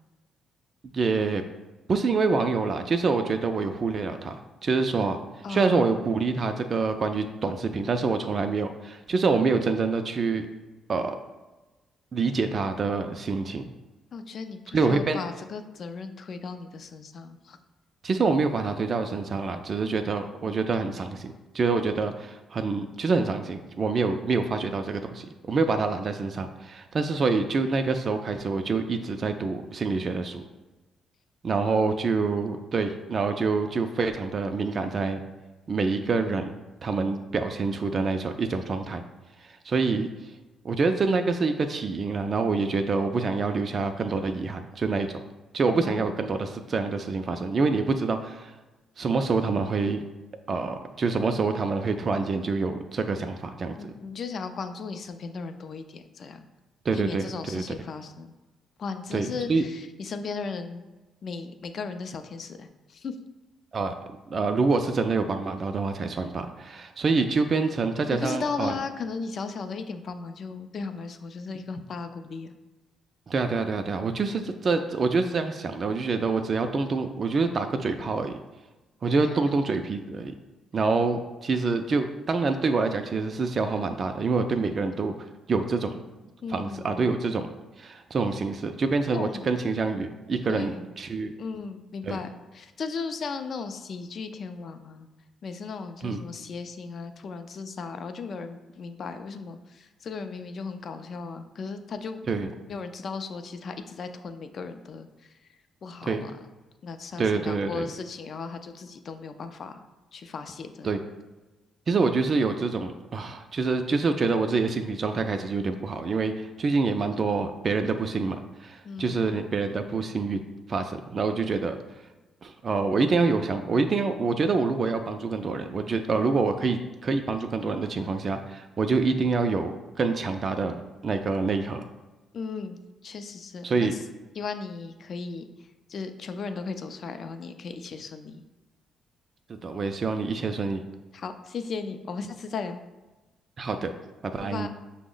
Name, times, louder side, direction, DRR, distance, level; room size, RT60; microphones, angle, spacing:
voice 1, 0.8-1.4 1.9-5.2 5.5-10.5 10.9-11.2 12.1-13.7 14.7-15.2 18.0-30.4 31.4-35.2 35.7-36.5 36.8-39.0 39.4-40.1 40.6-45.1 45.5-48.5 49.0-50.0 50.5-53.7 56.9-57.8 59.1-59.6 63.7-63.9 64.3-68.7 73.3-78.4 79.0-80.3 80.7-85.1 85.5-86.0 86.5-87.5 87.8-91.3 92.0-92.2 96.0-96.2 102.3-102.5 106.0-106.3 107.2-107.8 110.8-111.0 111.9-118.4 118.6-120.4 120.7-121.8 122.4-129.7 130.0-130.8 131.0-131.8 133.6-133.9 139.6-140.8 143.6-143.9 144.2-144.7, right 4 dB, 45° right, 6 dB, 0.3 m, -26 dB
voice 2, 5.4-5.8 14.1-17.6 45.6-46.1 53.8-56.5 56.9-58.3 58.8-60.9 61.2-63.2 68.1-72.5 79.2-79.4 86.4-87.1 89.1-89.5 90.5-90.8 91.4-95.1 95.4-102.3 102.7-105.3 105.8-106.3 106.8-109.8 110.1-110.9 118.8-119.2 132.3-134.0 134.4-135.5 135.9-138.4 141.1-142.8 144.4-144.7, left 4 dB, 55° left, 8 dB, 0.4 m, -36 dB
5.9 x 2.0 x 3.7 m, 1.1 s
cardioid pair, 90°, 0 cm